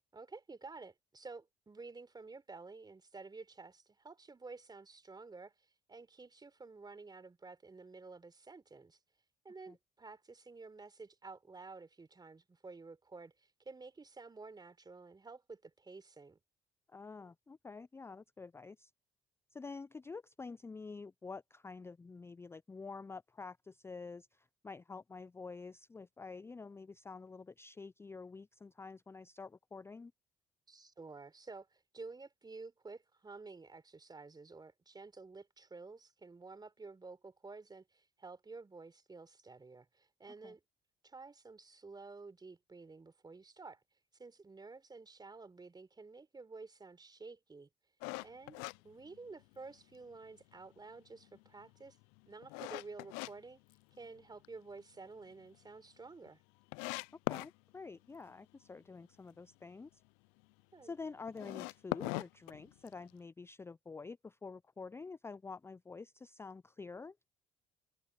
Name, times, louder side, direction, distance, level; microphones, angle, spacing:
voice 1, 0.1-5.5 5.9-9.0 9.4-16.4 30.7-40.6 41.0-43.8 44.2-47.7 48.2-52.0 52.3-53.6 53.9-56.4 60.7-61.0, right 3 dB, 25° right, 3.9 m, -51 dB
voice 2, 16.9-18.9 19.5-30.1 40.4-40.5 57.3-60.0 60.8-67.2, left 4 dB, 15° left, 0.4 m, -48 dB
sound 1, 48.0-49.7 50.1-50.2 50.8-53.3 53.7-54.5 54.8-54.9 55.3-55.4 55.5-55.6 56.3-56.4 56.7-57.5 61.3-63.1, left 29 dB, 80° left, 0.4 m, -41 dB
hypercardioid pair, 60°, 16 cm